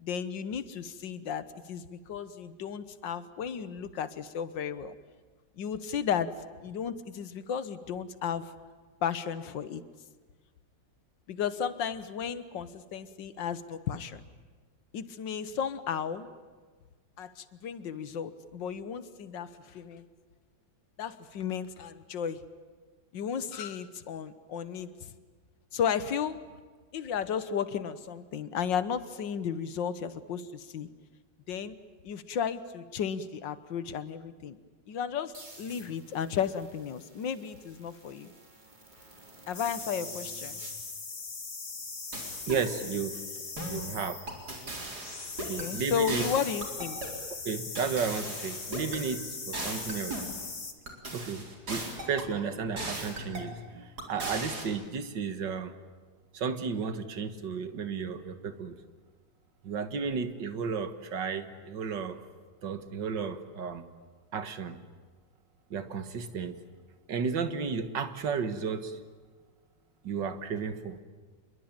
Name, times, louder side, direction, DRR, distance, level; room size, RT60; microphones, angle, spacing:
voice 1, 0.0-5.0 5.6-6.4 6.6-8.5 9.0-9.8 11.3-14.2 14.9-16.3 17.2-20.1 21.0-22.4 23.1-25.1 25.7-26.4 26.9-30.9 31.5-31.8 32.0-34.6 34.9-38.3 39.5-40.6 45.4-47.0 48.7-48.8, left 7 dB, 80° left, 13 dB, 1.8 m, -34 dB
sound 1, 35.3-40.8, right 2 dB, 25° right, 3.8 m, -52 dB
sound 2, 39.5-50.7, left 4 dB, 35° left, 2.2 m, -40 dB
sound 3, 42.1-42.7 43.6-43.9 44.3-45.7 46.1-47.2 47.8-49.0 49.5-50.4 50.9-52.3 52.8-53.5 54.0-54.7, right 2 dB, 60° right, 4.8 m, -38 dB
voice 2, 42.5-43.2 43.7-44.2 45.4-46.3 47.4-50.2 51.1-55.7 56.3-58.8 59.6-62.2 62.6-63.8 64.3-64.8 65.7-66.6 67.1-69.0 70.0-71.0, right 6 dB, 75° right, 10 dB, 2.2 m, -33 dB
27.0 x 22.5 x 8.9 m, 1.5 s
omnidirectional pair, 2.0 m